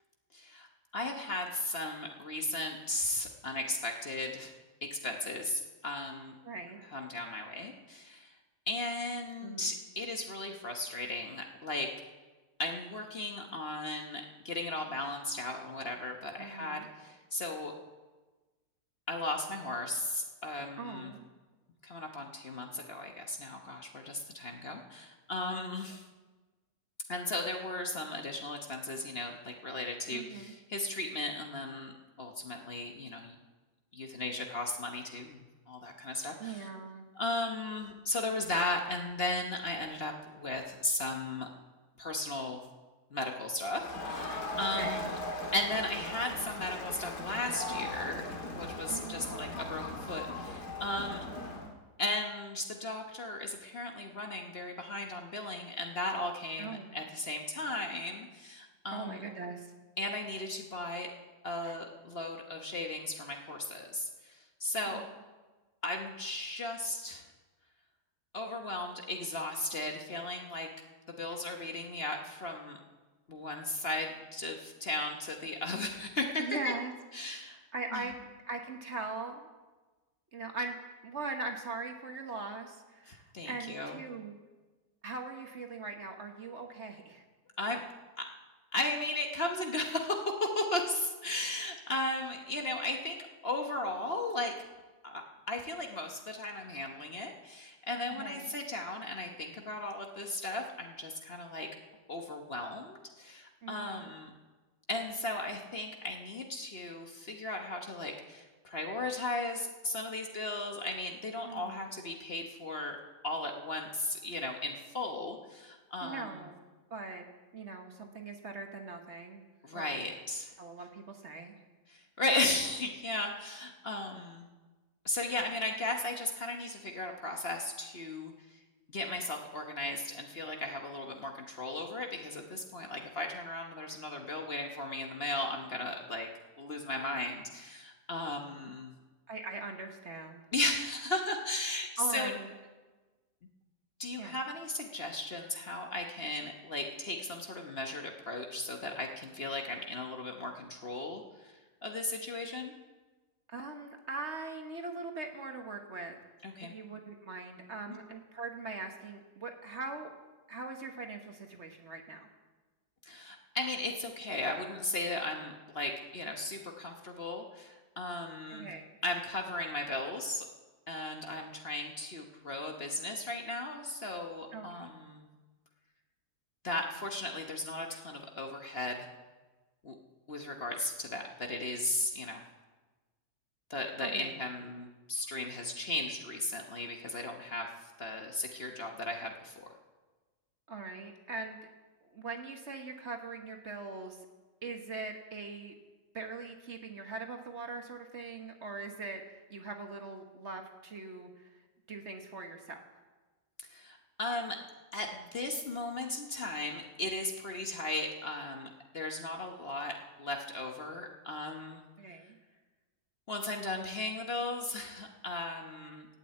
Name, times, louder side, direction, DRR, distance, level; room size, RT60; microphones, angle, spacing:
voice 1, 0.3-0.7 0.9-4.5 4.8-6.3 6.9-8.4 8.7-11.9 12.6-17.7 19.1-21.1 21.8-26.1 27.1-31.9 32.2-33.4 33.9-36.7 37.1-41.5 42.0-42.6 43.1-45.1 45.5-48.2 48.5-51.2 52.0-59.2 60.0-61.1 61.4-65.0 65.8-67.2 68.3-70.7 71.1-72.8 73.3-76.7 77.1-77.6 77.9-78.0 83.1-84.0 87.6-87.8 88.2-88.3 88.7-93.2 93.4-94.5 95.0-101.7 102.1-104.3 104.9-113.0 113.2-116.4 119.6-120.5 121.9-124.5 125.0-128.6 128.9-136.3 136.6-138.9 140.5-142.3 144.0-152.7 156.4-156.7 157.9-158.0 163.0-168.7 169.0-170.4 170.9-175.3 176.6-179.1 179.8-180.0 180.3-182.4 183.7-189.7 203.6-204.6 204.9-208.7 208.9-211.8 213.3-216.1, left 2 dB, 40° left, 3 dB, 1.2 m, -36 dB
voice 2, 6.4-6.8 9.4-9.7 16.4-16.9 20.8-21.3 30.1-30.5 36.4-37.1 44.6-45.2 48.8-49.4 56.6-57.0 58.9-59.7 61.6-61.7 64.9-65.0 76.4-76.9 77.3-78.1 78.5-79.5 80.3-80.8 81.0-84.4 85.0-87.2 98.1-98.5 103.6-104.1 111.4-111.8 116.0-116.6 116.9-117.3 117.5-119.4 119.7-119.9 120.6-121.6 139.3-140.4 142.0-142.5 144.2-144.4 153.5-156.2 156.6-160.1 160.5-162.3 168.5-168.9 174.5-174.9 184.0-184.3 190.7-191.7 192.0-194.3 194.6-195.7 196.1-201.6 201.9-202.8 212.0-212.4, right 3 dB, 45° right, 4 dB, 1.3 m, -41 dB
Crowd, 43.8-51.7, left 1 dB, 85° left, 2.3 m, -39 dB
11.5 x 9.0 x 8.6 m, 1.2 s
omnidirectional pair, 1.7 m